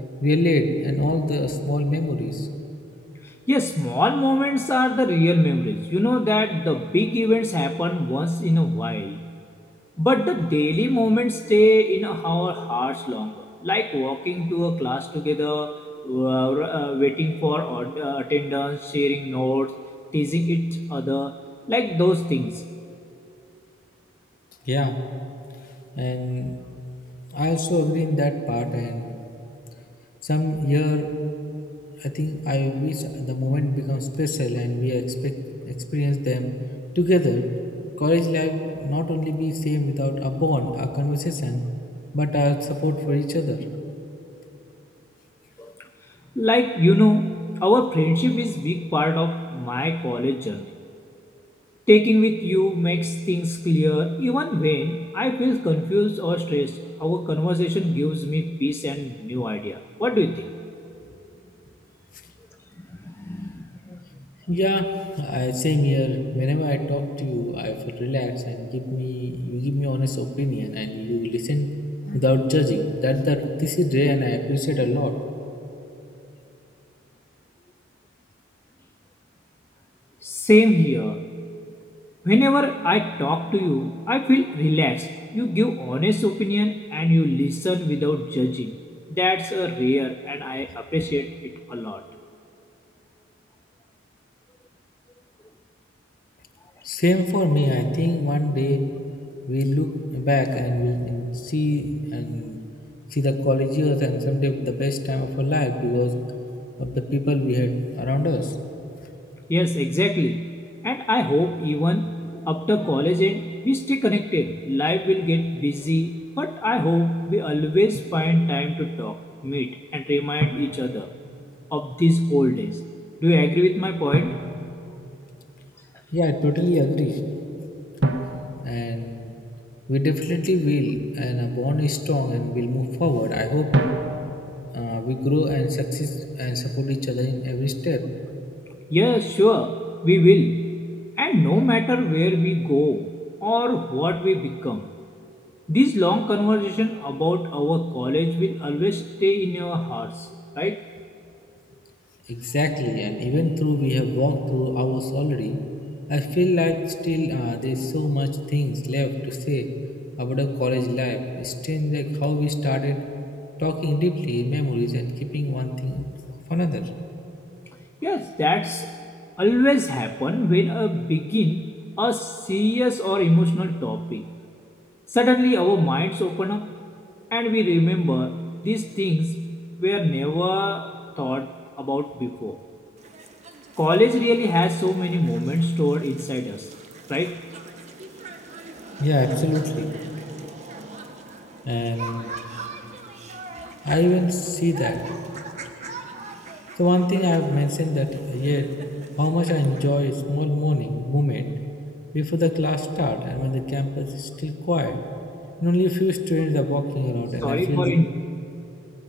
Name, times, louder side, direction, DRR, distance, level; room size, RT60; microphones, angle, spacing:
voice 1, 0.2-2.5 24.6-25.0 26.0-26.5 27.3-29.1 30.2-31.1 32.0-35.4 35.6-36.5 36.9-37.5 38.0-41.6 42.1-43.6 64.5-64.9 65.2-71.7 72.0-75.1 96.8-98.9 99.5-102.6 103.1-106.1 106.8-108.6 126.1-127.2 128.6-129.3 129.9-133.7 134.7-138.0 152.3-155.6 156.1-159.7 160.2-163.0 163.6-166.1 166.5-166.8 189.0-189.9 191.6-192.3 193.8-195.0 196.8-198.7 199.2-201.5 202.1-205.0 205.6-208.1, left 1 dB, 45° left, 7 dB, 1.5 m, -23 dB
voice 2, 3.2-9.2 10.0-19.7 20.1-21.3 21.7-22.6 45.6-50.7 51.9-60.5 62.8-64.0 80.2-81.3 82.2-88.8 89.1-92.1 109.5-110.5 110.8-121.1 121.7-122.8 123.2-124.5 138.9-140.8 141.2-143.1 143.4-144.9 145.7-150.3 150.6-150.8 152.4-152.5 168.0-168.9 169.4-174.3 175.1-176.7 177.3-180.9 181.2-182.6 183.8-186.7 187.1-187.5 207.4-208.1, left 1 dB, 10° left, 8 dB, 0.4 m, -22 dB
Drum, 117.9-118.2 120.4-121.5 124.1-125.5 128.0-129.7 133.7-134.7, right 1 dB, 55° right, 1.5 m, -27 dB
sound 1, 183.0-200.0, right 3 dB, 35° right, 1.4 m, -40 dB
20.0 x 19.5 x 8.9 m, 2.9 s
head